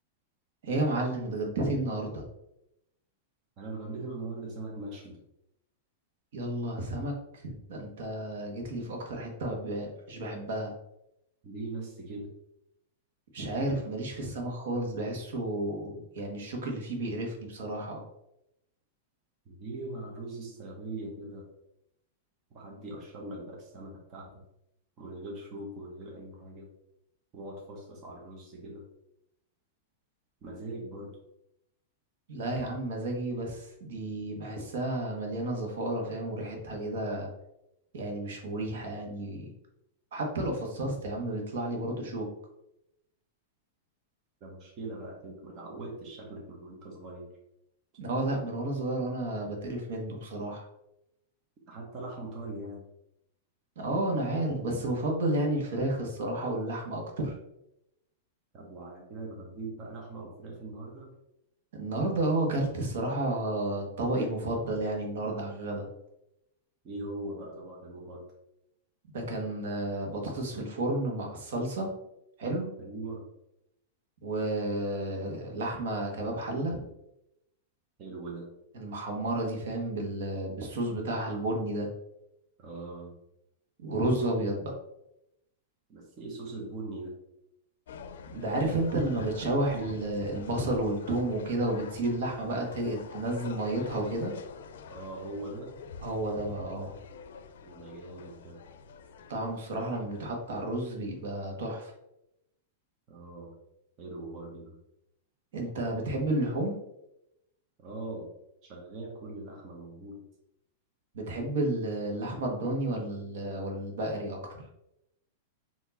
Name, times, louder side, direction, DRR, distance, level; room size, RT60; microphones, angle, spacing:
voice 1, 0.6-2.2 6.3-7.1 7.4-10.7 13.3-18.1 32.3-37.3 37.9-39.5 40.1-42.3 48.0-50.7 53.7-57.3 61.7-65.9 69.1-71.9 72.4-72.7 74.2-76.8 78.7-81.9 83.8-84.7 88.3-94.3 96.0-96.9 99.3-101.9 105.5-106.7 111.1-114.4, right 1 dB, 70° right, 1 dB, 1.3 m, -31 dB
voice 2, 3.6-5.2 11.4-12.3 19.4-21.4 22.5-24.4 25.0-26.7 27.3-28.8 30.4-31.1 44.4-47.3 51.7-52.9 58.5-61.1 66.8-68.3 72.8-73.2 78.0-78.5 82.6-83.1 85.9-87.1 94.9-95.7 97.6-98.6 103.1-103.5 104.0-104.8 107.8-108.3 108.6-110.2, right 2 dB, 30° right, -1 dB, 1.0 m, -41 dB
sound 1, 87.9-101.3, left 5 dB, 75° left, 0.4 m, -47 dB
4.6 x 2.9 x 4.0 m, 0.84 s
supercardioid pair, 155°, 0 cm